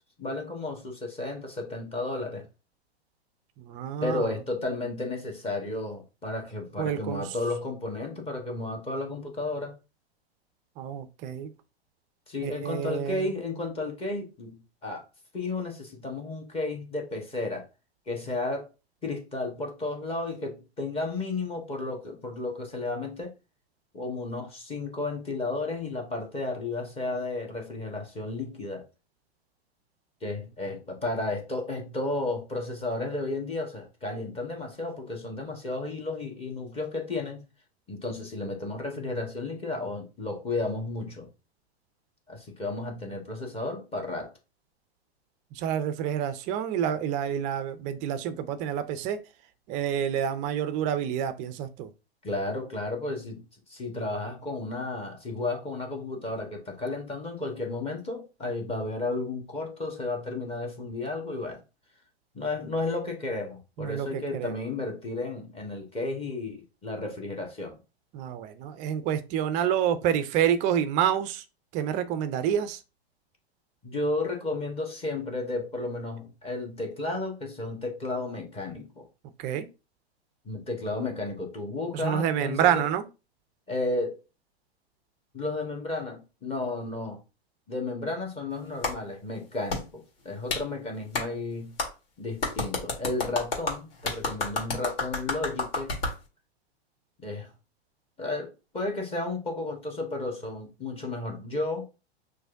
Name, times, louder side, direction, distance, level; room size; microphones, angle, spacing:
voice 1, 0.2-2.5 4.0-9.7 12.3-15.0 15.3-17.6 18.1-18.7 19.0-23.3 23.9-28.8 30.2-37.4 37.9-41.3 42.3-44.3 52.2-61.6 62.3-67.8 73.8-79.1 80.4-82.6 83.7-84.2 85.3-87.2 87.7-91.7 92.2-96.0 97.2-97.5 98.2-101.9, left 2 dB, 20° left, 1.3 m, -33 dB
voice 2, 3.6-4.3 6.8-7.4 10.8-11.5 12.4-13.3 45.5-49.2 49.7-51.9 63.8-64.6 68.1-71.4 71.7-72.8 79.4-79.7 81.9-83.1, right 9 dB, 25° right, 0.4 m, -28 dB
Clapping, 88.8-88.9 89.7-89.8 90.5-90.6 91.1-91.3 91.8-91.9 92.4-96.2, left 3 dB, 60° left, 1.8 m, -30 dB
6.2 x 2.5 x 2.6 m
hypercardioid pair, 110°, 32 cm